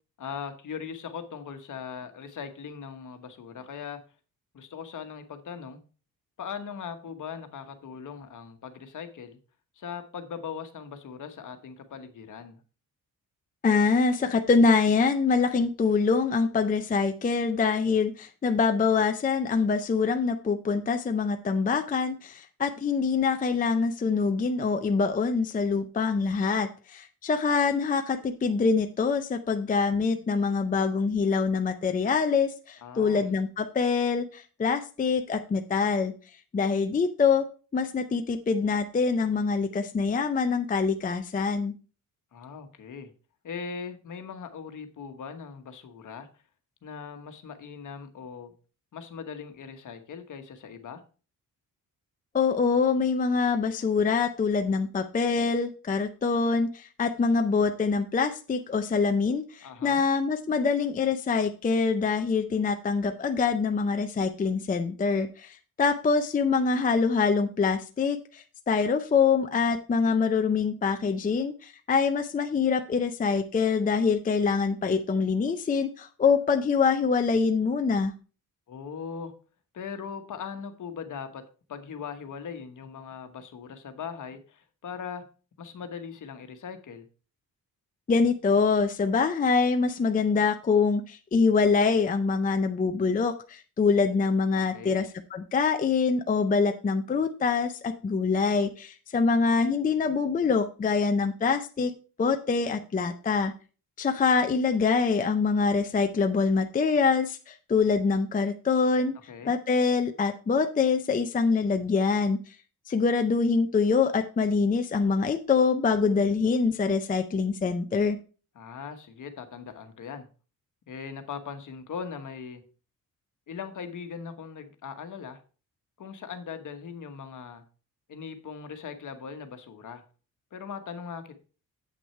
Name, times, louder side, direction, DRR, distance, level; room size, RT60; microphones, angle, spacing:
voice 1, 0.2-4.0 4.5-5.8 6.4-9.4 9.8-12.6 32.8-33.2 42.3-43.1 43.4-46.3 46.8-48.5 48.9-51.0 59.6-60.0 78.7-79.3 79.7-81.4 81.7-85.3 85.6-87.1 94.7-95.0 109.3-109.5 118.5-120.2 120.9-122.6 123.5-125.4 126.0-127.6 128.1-130.0 130.5-131.4, left 6 dB, 55° left, 8 dB, 1.3 m, -39 dB
voice 2, 13.6-36.1 36.5-37.4 37.7-41.7 52.3-78.1 88.1-101.9 102.2-103.5 104.0-109.1 109.5-112.4 112.9-118.2, left 5 dB, 25° left, 6 dB, 0.5 m, -25 dB
8.0 x 6.1 x 4.4 m, 0.36 s
wide cardioid pair, 145°, 36 cm